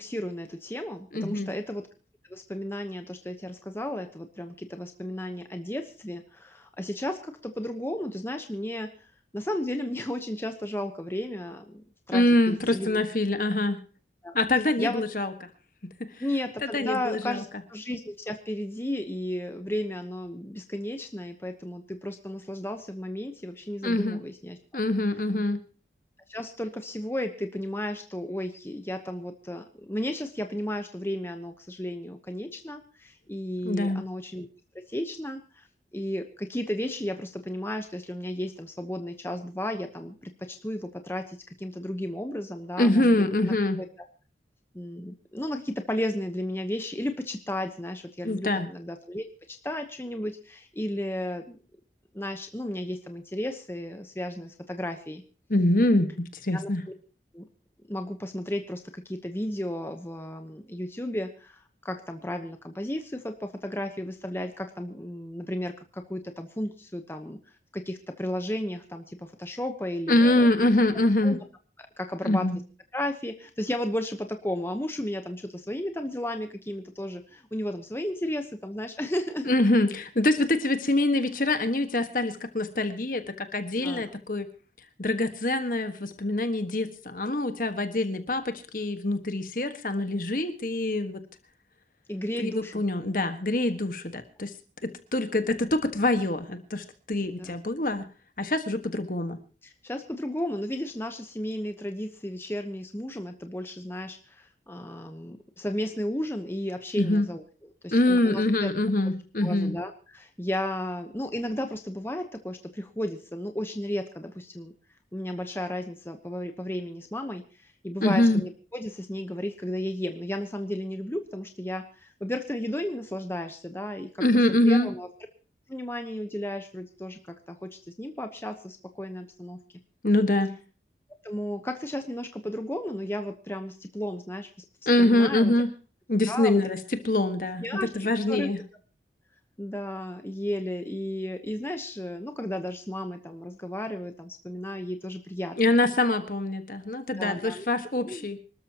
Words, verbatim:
фиксирую на эту тему, потому что Мгм. это вот какие-то воспоминания, то, что я тебе рассказала, это вот прям какие-то воспоминания о детстве. А сейчас как-то по-другому. Ты знаешь, мне на самом деле мне очень часто жалко время, м, тратить М, перед просто на телевизором. филь ага. Да. А тогда не Я было вот жалко. нет, а Тогда не тогда было кажется, жалко. что жизнь вся впереди, и время, оно бесконечное, и поэтому ты просто наслаждался в моменте, вообще не Мгм. задумываясь ни о чём. Мгм, мгм. А щас столько всего, и ты понимаешь, что: "Ой, я там вот, э" Мне щас я понимаю, что время, оно, к сожалению, конечно, и Да. оно очень быстротечно. И какие-то вещи я просто понимаю, что если у меня есть там свободный час-два, я там предпочту его потратить каким-то другим образом, да, может Мгм, быть, на мгм. какой-то, м, ну, на какие-то полезные для меня вещи или почитать. Знаешь, вот я люблю там Да. иногда там лечь почитать чё-нибудь или, знаешь, ну, у меня есть там интересы, связанные с фотографией. Мгм. Я, Интересно. например, м могу посмотреть просто какие-то видео в, м, "Ютубе", как там правильно композицию фот по фотографии выставлять, как там, м, например, как какую-то там функцию там в каких-то приложениях там типа "Фотошопа" или, М, э, мгм, мгм. "Лайтрума", там, э, как обрабатывать Мгм. фотографии. То есть я вот больше по такому, а муж у меня там чё-то своими там делами какими-то тоже, у него там свои интересы там, знаешь. Мгм. Ну, то есть вот эти вот семейные вечера, они у тя остались как ностальгия, это как отдельное Да. такое драгоценное воспоминание детства. Оно у тя в отдельной папочке внутри сердца, оно лежит, и вот И греет ты вот по душу. нём да, греет душу, да. То есть это только это тока твоё, это то, что ты у Да. тя было, а щас уже по-другому. Щас по-другому. Но видишь, наши семейные традиции вечерние с мужем- это больше, знаешь, ам, совместный ужин и общение за Мгм. ужином. То есть у у М, нас мгм, этого мгм, больше фаза, мгм. да. Я ну, иногда просто бывает такое, что приходится, ну, очень редко, допустим, у меня большая разница по во по времени с мамой, и бывает, что Мгм. мне приходится с ней говорить, когда я ем. Но я на самом деле не люблю, потому что я во-первых, ты едой не наслаждаешься, да, и как-то Мгм, всё мгм. прервано. Во-вторых, внимания не уделяешь, вроде тоже как-то хочется с ним пообщаться в спокойной обстановке. Ну да. Поэтому как-то щас немножко по-другому, но я вот прям с теплом, знаешь, вс Мгм, вспоминаю вот эти мгм. вечера, Действительно, вот именно, эти да, с теплом, да. Вот это вкусняшки, которые мы важнее. там, да, ели. И и знаешь, э, ну, когда даже с мамой там разговариваю, там вспоминаю, ей тоже И приятно. она сама помнит, да. Ну, это да, Да, да, ваш она ваш такая: "М". общий.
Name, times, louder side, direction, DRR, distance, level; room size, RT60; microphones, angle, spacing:
voice 1, 0.0-1.8 2.3-13.0 14.2-14.3 14.8-15.0 16.2-24.6 26.3-34.5 34.9-35.7 35.9-43.9 44.7-51.6 52.1-55.2 56.5-56.7 57.3-57.4 57.9-67.4 67.7-70.5 71.2-71.4 72.0-72.6 72.9-79.5 83.8-84.1 92.1-92.8 97.3-97.6 99.6-107.4 107.8-108.7 109.4-114.7 115.1-124.2 124.6-125.1 125.7-129.6 131.2-134.5 135.0-135.5 136.3-136.6 137.6-138.5 139.6-145.7 147.2-147.7 148.0-148.2, left 1 dB, 15° left, 6 dB, 1.0 m, -34 dB
voice 2, 1.1-1.5 12.1-13.8 14.3-15.3 16.0-16.1 16.6-17.4 23.8-24.2 24.7-25.6 33.6-34.0 42.8-43.8 48.2-48.7 55.5-56.8 70.1-71.4 72.2-72.6 79.4-84.5 85.0-91.2 92.4-94.5 94.8-98.0 98.4-99.4 107.0-107.3 107.9-109.8 118.0-118.4 124.2-124.9 130.0-130.5 134.8-135.7 136.1-136.8 137.0-137.6 137.9-138.6 145.6-148.4, left 1 dB, 50° left, 9 dB, 1.5 m, -24 dB
25.5 x 13.0 x 2.9 m, 0.35 s
head